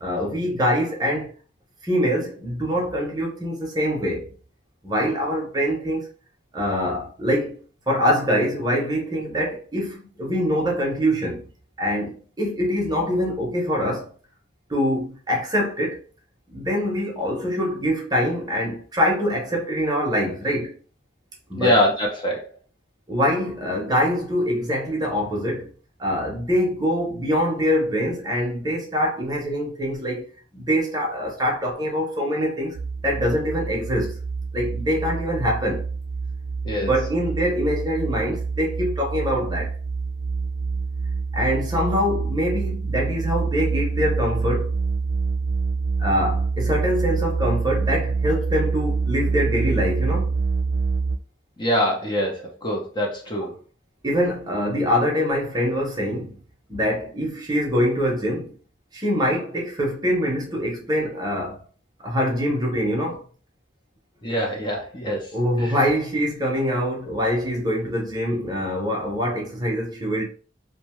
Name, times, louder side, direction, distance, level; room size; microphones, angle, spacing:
voice 1, 0.0-1.3 1.8-4.3 4.8-6.1 6.5-11.5 11.8-14.1 14.7-16.0 16.5-20.8 21.5-21.7 23.1-25.7 26.0-34.2 34.5-35.8 36.7-39.7 41.3-44.7 46.0-50.4 54.0-56.3 56.7-58.5 58.9-61.6 62.0-63.2 65.3-70.2, equal, 20° right, 0.8 m, -24 dB
voice 2, 21.6-22.5 36.6-36.9 51.6-53.5 64.2-65.8, equal, 25° left, 0.6 m, -24 dB
sound 1, 32.7-51.2, right 4 dB, 85° right, 0.3 m, -26 dB
2.6 x 2.2 x 3.0 m
head